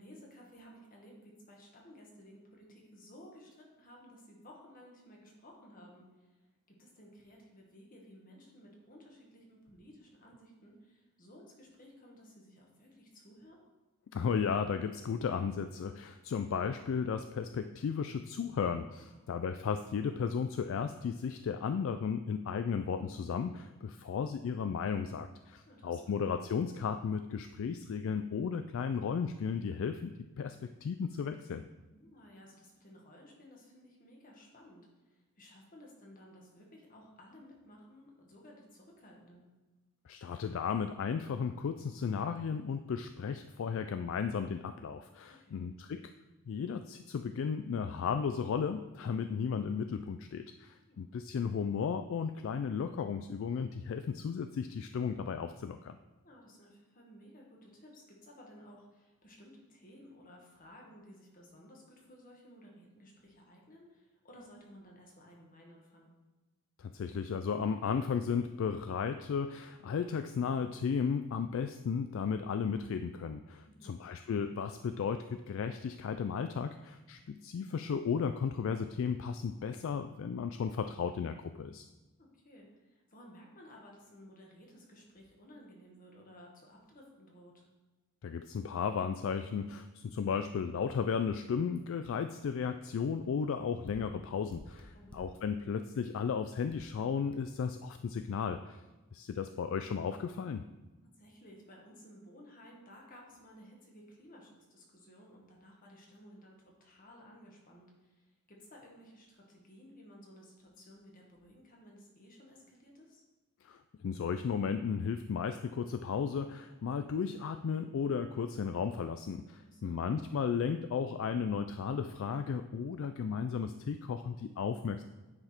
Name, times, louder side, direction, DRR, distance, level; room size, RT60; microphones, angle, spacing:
voice 1, 0.0-13.6 19.2-19.4 25.6-26.2 31.9-39.5 45.4-45.6 50.8-51.0 56.2-66.1 73.6-74.0 82.2-87.7 94.9-95.4 101.2-113.2 119.6-120.0, equal, 40° left, -1 dB, 1.7 m, -56 dB
voice 2, 14.1-31.6 40.1-46.0 46.5-56.0 66.8-81.9 88.2-98.8 99.1-100.6 113.6-125.0, left 6 dB, 60° left, 9 dB, 0.3 m, -34 dB
sound 1, 92.0-92.1 92.5-92.6 92.9-93.0 93.8-95.4 96.1-96.3 96.7-96.9 97.3-97.4, left 1 dB, 25° left, 0.8 m, -53 dB
9.6 x 4.8 x 4.4 m, 1.2 s
head